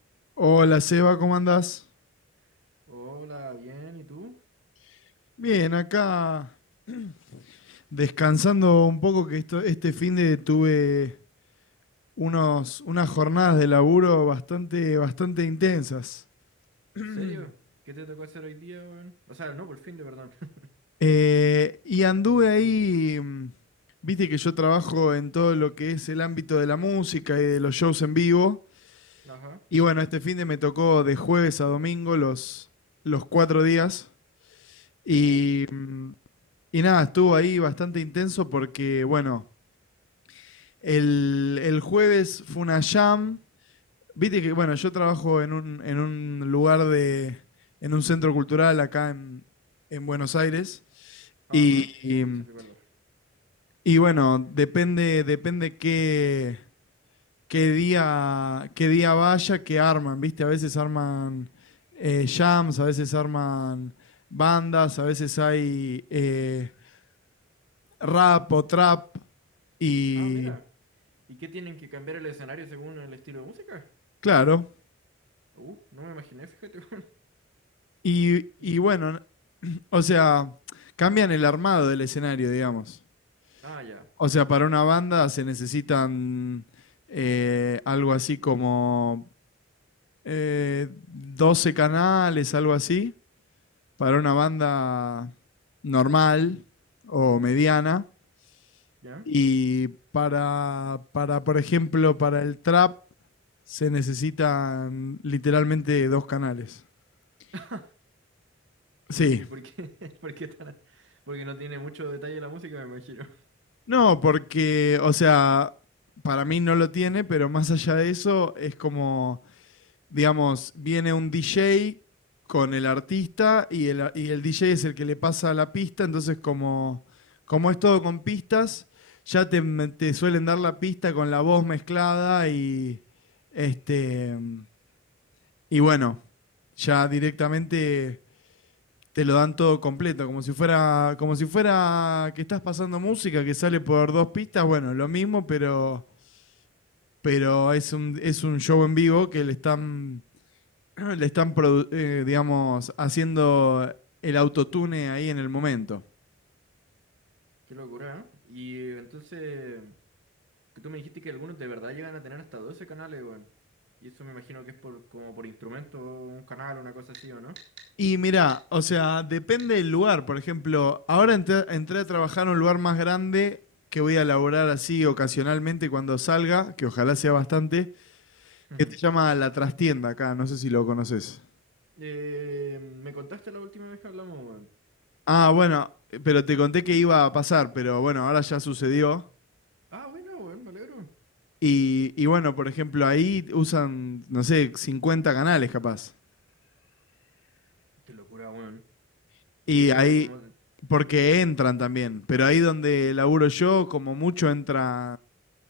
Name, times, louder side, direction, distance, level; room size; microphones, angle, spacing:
voice 1, 0.4-1.8 5.4-6.5 6.9-7.4 7.9-11.1 12.2-16.2 17.0-17.4 21.0-23.5 24.0-28.6 29.7-32.6 33.1-34.1 35.1-36.1 36.7-39.4 40.8-43.4 44.2-47.4 47.8-49.4 49.9-50.8 51.1-51.2 51.5-52.4 53.9-56.6 57.5-61.5 61.9-63.9 64.3-66.7 68.0-69.0 69.8-70.5 74.2-74.7 78.0-79.2 79.6-80.5 81.0-83.0 84.2-86.6 87.1-89.2 90.3-93.1 94.0-95.3 95.8-96.6 97.0-98.0 99.3-102.9 103.7-106.8 109.1-109.4 113.9-115.7 116.2-119.4 120.1-121.9 122.5-127.0 127.5-128.8 129.3-133.0 133.5-134.6 135.7-136.2 136.8-138.2 139.2-146.0 147.2-150.2 151.0-153.9 154.2-156.0 168.0-173.6 173.9-177.9 179.0-181.4 185.3-185.9 186.1-189.2 191.6-196.1 199.7-200.3 200.9-205.2, left 5 dB, 85° left, 0.5 m, -23 dB
voice 2, 2.9-4.4 17.0-17.6 17.9-20.7 29.2-29.6 35.1-35.4 51.5-52.8 70.1-70.6 71.3-73.9 75.5-77.1 78.6-78.7 83.6-84.1 99.0-99.3 107.5-107.9 109.1-113.4 157.7-159.9 160.8-163.5 164.0-167.6 178.7-179.0 182.0-184.7 189.9-191.1 198.1-198.8 199.7-200.5, right 2 dB, 85° right, 1.9 m, -40 dB
sound 1, 167.1-167.3 167.6-167.9 168.3-168.6 169.6-169.7, right 5 dB, 65° right, 5.3 m, -47 dB
16.0 x 8.2 x 4.1 m
head